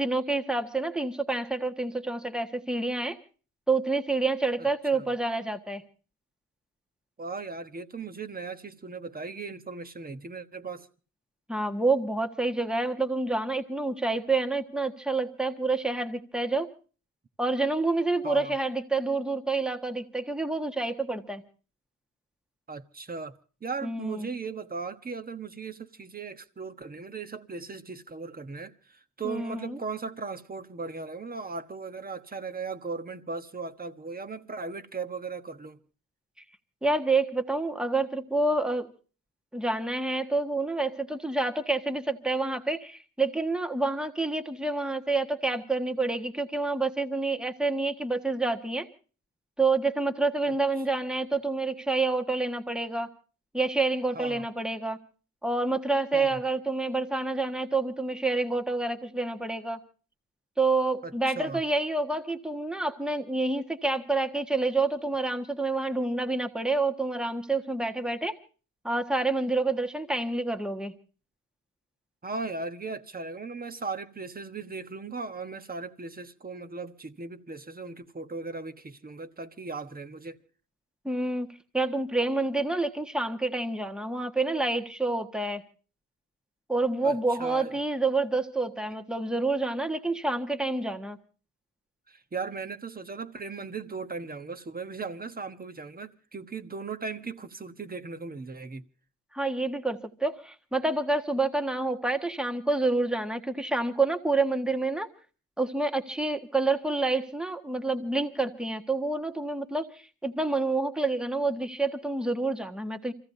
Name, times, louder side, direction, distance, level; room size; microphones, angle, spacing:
voice 1, 0.0-3.2 3.7-5.8 11.5-16.7 17.4-21.4 23.8-24.3 29.2-29.8 36.8-38.9 39.5-48.9 49.6-53.1 53.5-55.0 55.4-59.8 60.6-68.4 68.8-70.9 81.0-81.5 81.7-85.6 86.7-91.2 99.3-105.1 105.6-113.1, right 3 dB, 5° right, 1.5 m, -28 dB
voice 2, 7.2-10.9 18.2-18.5 22.7-35.8 54.1-54.5 56.1-56.4 61.0-61.6 72.2-80.4 87.0-87.7 92.1-98.9, right 4 dB, 30° right, 1.2 m, -37 dB
28.5 x 16.0 x 2.7 m
wide cardioid pair, 115°, 30 cm